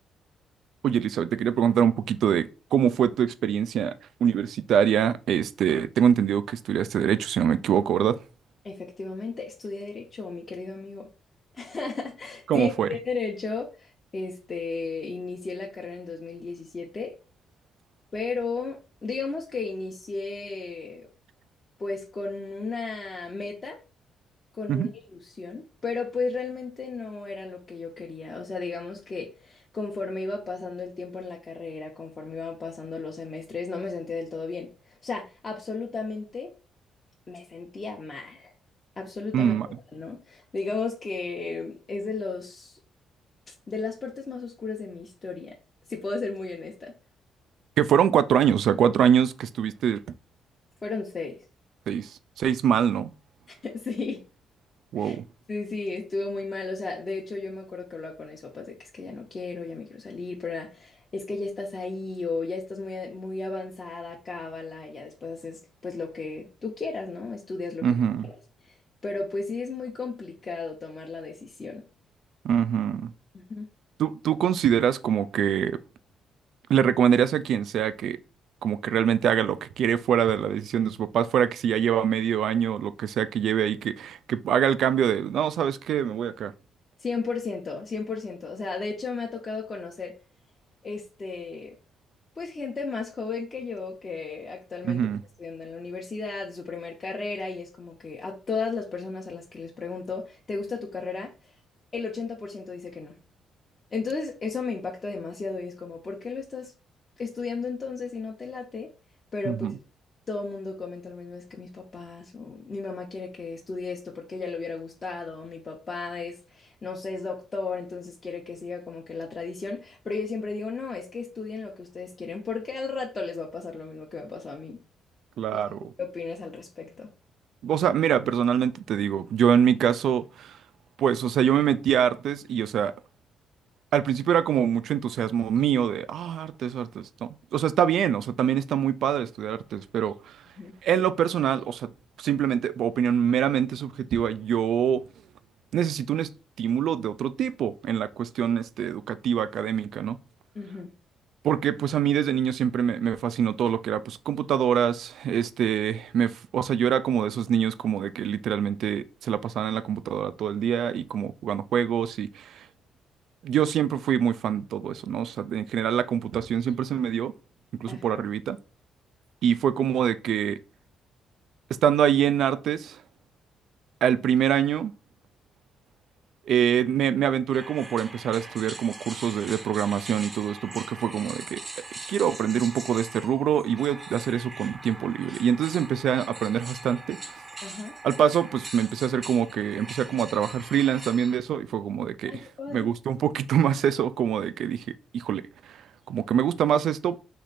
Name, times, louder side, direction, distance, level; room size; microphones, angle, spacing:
voice 1, 0.8-3.9 4.2-8.2 12.5-12.9 24.7-24.9 39.3-39.7 47.8-50.0 51.9-53.1 54.9-55.2 67.8-68.3 72.4-73.1 74.0-75.8 76.7-78.2 78.6-86.5 94.8-95.2 109.4-109.8 125.4-125.9 127.6-130.6 131.0-132.9 133.9-140.4 140.8-141.9 142.2-145.0 145.7-146.3 146.6-150.2 151.4-162.7 163.4-167.3 167.8-168.6 169.4-170.6 171.8-173.0 174.0-174.9 176.5-181.6 182.1-187.2 188.0-192.5 192.7-197.2, right 9 dB, 70° right, 0.3 m, -24 dB
voice 2, 8.6-11.1 11.5-17.1 18.1-18.8 19.0-21.1 21.8-23.8 24.5-24.9 25.2-34.7 35.0-36.5 37.3-38.5 39.0-42.8 43.5-45.5 45.9-46.9 50.8-51.4 53.6-54.2 55.0-55.2 55.5-67.8 68.6-68.7 69.0-71.8 73.3-73.7 87.0-90.1 90.8-91.7 92.4-95.0 95.4-101.3 101.9-103.2 103.9-106.7 107.2-108.9 109.3-109.7 110.3-124.8 125.5-127.1 140.6-140.7 150.5-150.9 167.9-168.2 187.6-187.9 192.2-192.9, left 4 dB, 35° left, 0.8 m, -34 dB
Fredy Olejua, 177.5-191.4, right 2 dB, 20° right, 0.7 m, -42 dB
3.2 x 3.1 x 3.9 m
cardioid pair, 90°, 0 cm